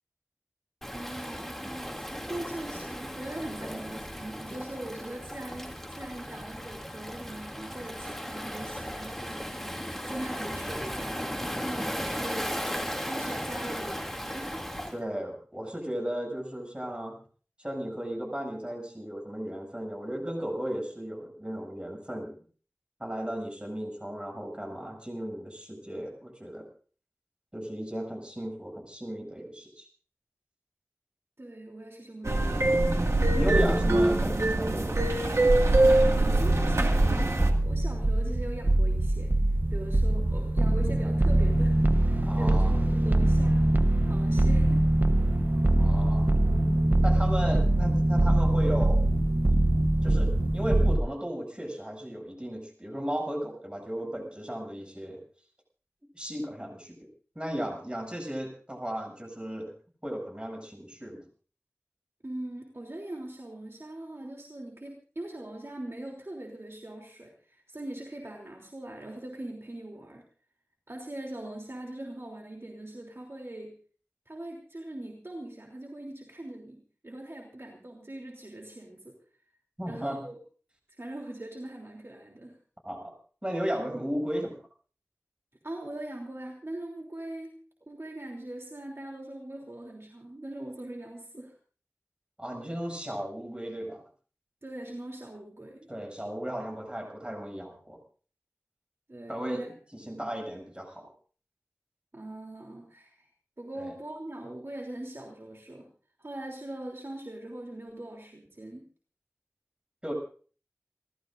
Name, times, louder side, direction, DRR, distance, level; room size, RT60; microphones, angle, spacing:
Waves surf, 0.8-15.0, equal, 5° left, 2.7 m, -36 dB
voice 1, 0.9-12.6 13.0-14.6 31.4-32.7 33.3-33.7 35.7-39.4 39.7-41.7 42.1-43.7 44.0-44.8 62.2-70.2 70.9-73.7 74.2-79.1 79.9-80.4 81.0-82.6 85.6-87.5 87.9-91.5 94.6-95.9 99.1-99.7 100.0-100.3 102.1-103.3 103.6-105.9 106.2-108.8, right 1 dB, 55° right, 0 dB, 3.2 m, -41 dB
voice 2, 14.9-17.2 17.6-22.3 23.0-26.7 27.5-29.9 33.3-35.1 42.2-42.7 45.7-46.3 47.0-49.0 50.0-55.2 56.1-57.0 57.3-59.7 60.0-61.2 79.8-80.2 82.8-83.2 83.4-84.5 92.4-94.0 95.9-98.0 99.3-99.6 99.9-101.1 103.8-103.9 110.0-110.1, equal, 20° right, 2 dB, 7.5 m, -35 dB
sound 1, 32.2-37.5, right 2 dB, 85° right, 2.1 m, -23 dB
sound 2, 36.4-51.0, right 1 dB, 40° right, 1.1 m, -23 dB
29.5 x 14.5 x 2.6 m, 0.42 s
wide cardioid pair, 45°, 5 cm